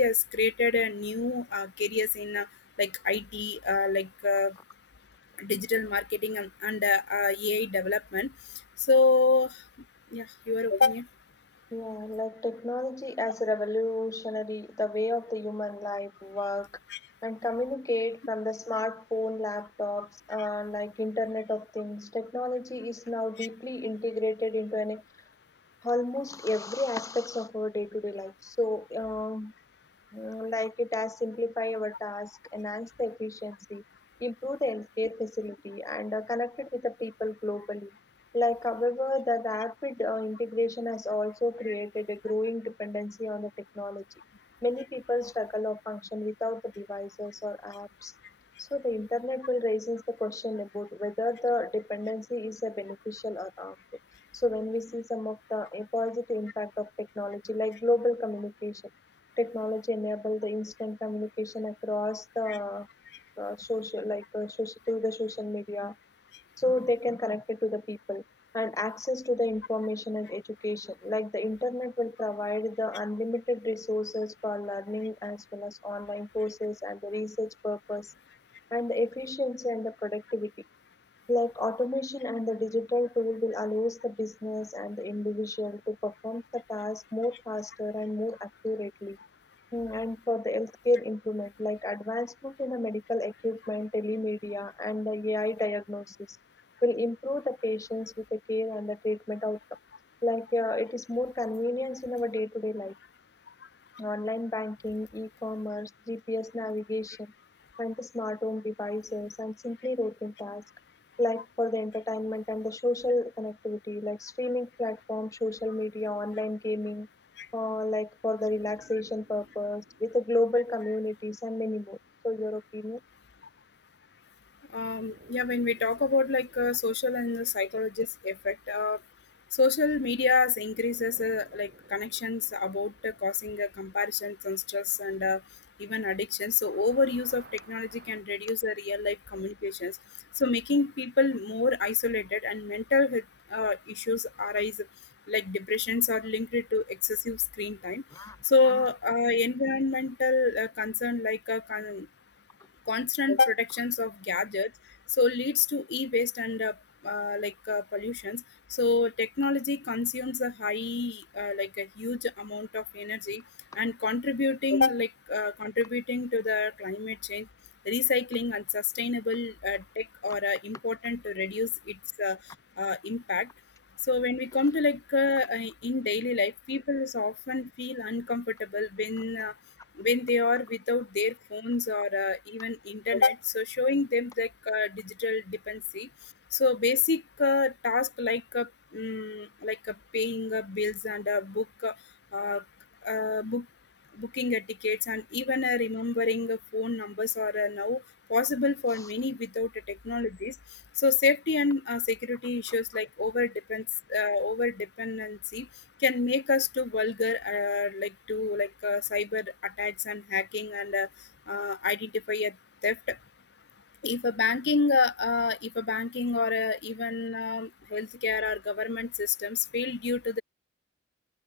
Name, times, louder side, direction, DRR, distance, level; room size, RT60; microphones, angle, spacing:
voice 1, 0.0-2.5 2.8-4.5 5.4-8.3 8.9-9.5 10.1-11.0 16.9-17.0 62.5-62.6 124.7-129.0 129.6-135.4 135.8-139.9 140.4-143.2 143.5-144.7 145.3-148.0 148.5-152.1 152.9-154.7 155.2-156.7 157.0-158.4 158.8-163.4 163.8-167.4 167.9-172.4 172.8-173.5 174.1-179.5 180.0-186.1 186.5-189.8 190.1-191.9 192.3-192.6 193.0-193.6 194.2-198.0 198.3-200.5 201.0-203.8 204.1-205.7 206.0-211.1 211.5-212.5 212.8-213.2 214.0-220.4, left 4 dB, 60° left, 0.7 m, -28 dB
voice 2, 11.7-16.7 17.2-25.0 25.8-29.5 30.1-33.8 34.2-37.9 38.3-44.0 44.6-48.1 48.6-53.8 54.3-58.8 59.4-62.9 63.4-65.9 66.6-68.2 68.5-78.1 78.7-80.5 81.3-89.2 89.7-96.2 96.8-99.6 100.2-102.9 104.0-107.3 107.8-110.6 111.2-117.1 117.5-122.0 122.2-123.0 148.1-148.4 148.7-148.8, left 2 dB, 15° left, 0.4 m, -31 dB
sound 1, 118.4-122.9 124.6-130.1 130.5-136.2 136.5-138.2, right 2 dB, 55° right, 8.0 m, -57 dB
open air
head